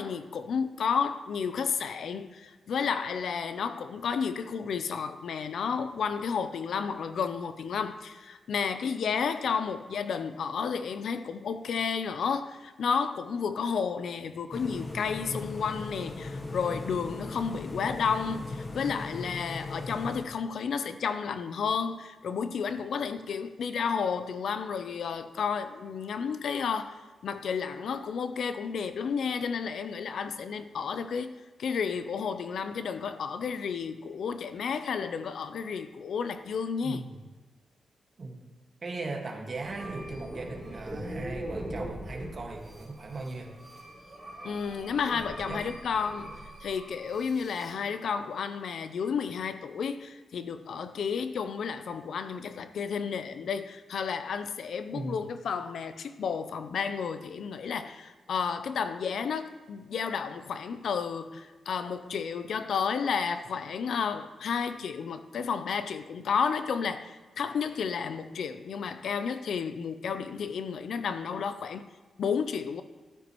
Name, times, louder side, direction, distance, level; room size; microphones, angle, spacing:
voice 1, 0.0-37.0 44.4-46.3 46.6-71.8 72.2-72.8, left 6 dB, 70° left, 0.5 m, -32 dB
sound 1, 14.5-20.2, left 2 dB, 35° left, 0.9 m, -38 dB
voice 2, 36.8-37.1 38.2-38.4 38.8-43.5 45.5-45.6 54.9-55.2, right 3 dB, 40° right, 1.7 m, -38 dB
sound 2, 39.5-47.7, right 1 dB, 5° right, 3.1 m, -41 dB
12.5 x 8.8 x 3.1 m
cardioid pair, 115°, 0 cm